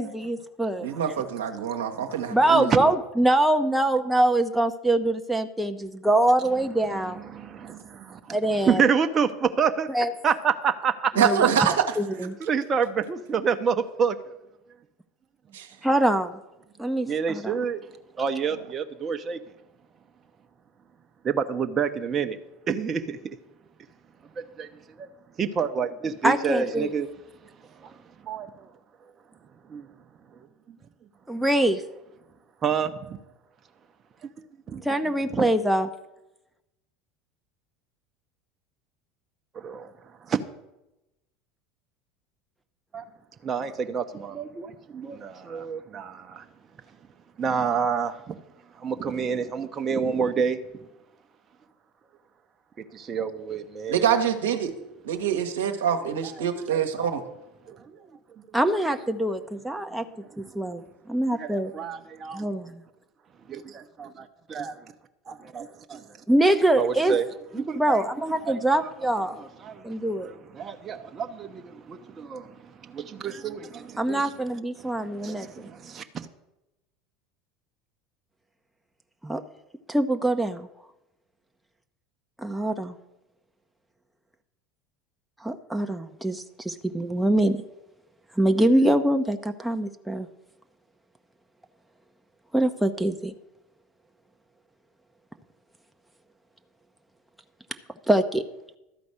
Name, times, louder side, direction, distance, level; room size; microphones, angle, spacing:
voice 1, 0.0-0.9 2.3-7.2 8.3-8.8 9.9-10.1 11.2-11.5 12.0-12.3 15.8-16.4 16.8-17.5 26.2-26.9 31.3-31.8 34.8-35.9 58.5-60.0 60.4-61.7 62.3-62.7 66.3-67.1 67.8-69.4 69.8-70.3 74.0-75.5 79.2-79.4 79.9-80.7 82.4-82.9 85.4-87.6 88.4-90.3 92.5-93.3 98.1-98.4, right 1 dB, 5° right, 0.8 m, -24 dB
voice 2, 0.8-2.9 11.2-11.9 15.5-15.7 53.9-54.7 55.0-57.2, right 8 dB, 75° right, 1.1 m, -25 dB
voice 3, 1.9-2.4 6.9-9.9 10.2-11.1 11.4-11.5 12.1-14.2 17.0-17.8 18.2-19.4 21.2-22.4 22.7-23.4 24.3-24.7 25.0-25.1 25.4-27.1 27.6-28.0 28.2-28.7 29.7-29.9 30.7-30.8 32.6-33.2 34.2-34.3 34.7-34.9 35.3-35.4 39.5-39.9 40.2-40.4 42.9-43.0 43.4-46.5 47.4-48.4 48.7-50.6 52.9-54.1 56.4-57.1 57.7-58.0 61.3-62.5 63.5-64.9 65.3-66.2 66.8-67.3 67.6-68.0 68.4-68.9 69.2-74.3 74.8-76.3, right 6 dB, 35° right, 0.9 m, -29 dB
12.5 x 5.2 x 8.1 m
figure-of-eight pair, 75°, 0 cm